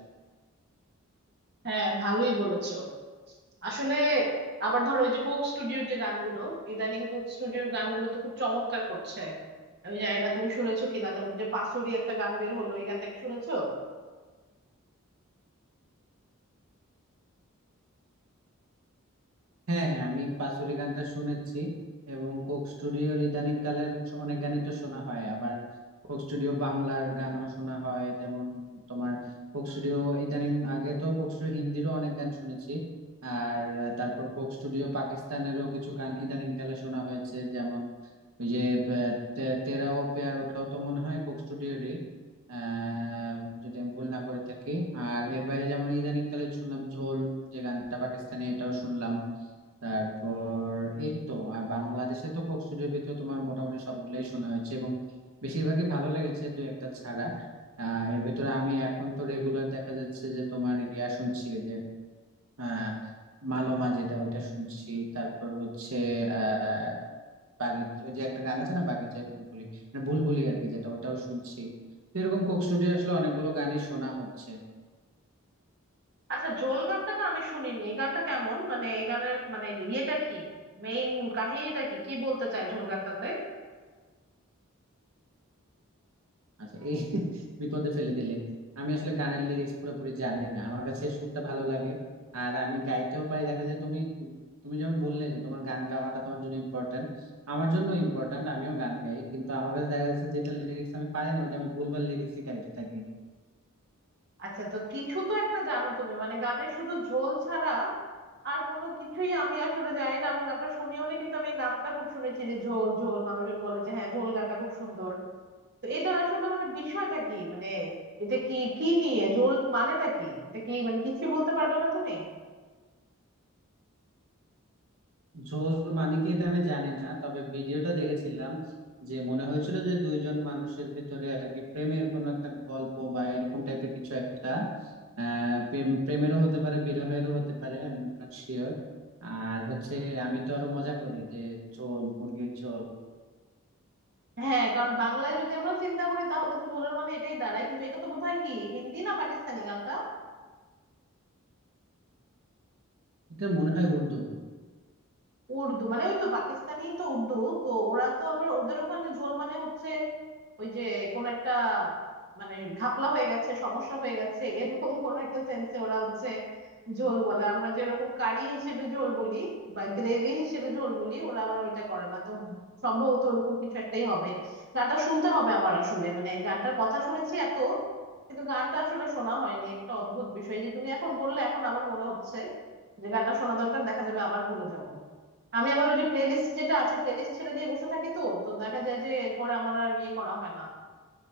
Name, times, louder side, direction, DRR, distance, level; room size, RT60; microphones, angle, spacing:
voice 1, 1.6-2.9 3.6-4.3 4.6-9.3 9.8-13.7 76.3-80.5 80.8-83.4 104.4-107.9 108.4-115.2 115.8-122.3 144.4-150.0 155.5-160.0 160.6-161.9 162.4-166.4 166.9-174.4 174.7-177.8 178.3-182.5 183.0-185.0 185.5-190.7, right 1 dB, 50° right, -2 dB, 1.3 m, -30 dB
voice 2, 19.7-21.7 22.1-25.6 26.1-29.2 29.5-32.8 33.2-37.9 38.4-42.0 42.5-49.3 49.8-54.9 55.4-57.3 57.8-61.8 62.6-62.9 63.4-67.0 67.6-69.7 69.9-71.7 72.1-74.6 86.6-88.5 88.8-92.0 92.3-94.4 94.6-97.1 97.5-103.0 125.3-128.6 129.0-134.7 135.2-138.7 139.2-142.9 153.3-154.3, equal, 75° right, 0 dB, 1.0 m, -32 dB
7.1 x 4.1 x 3.4 m, 1.4 s
head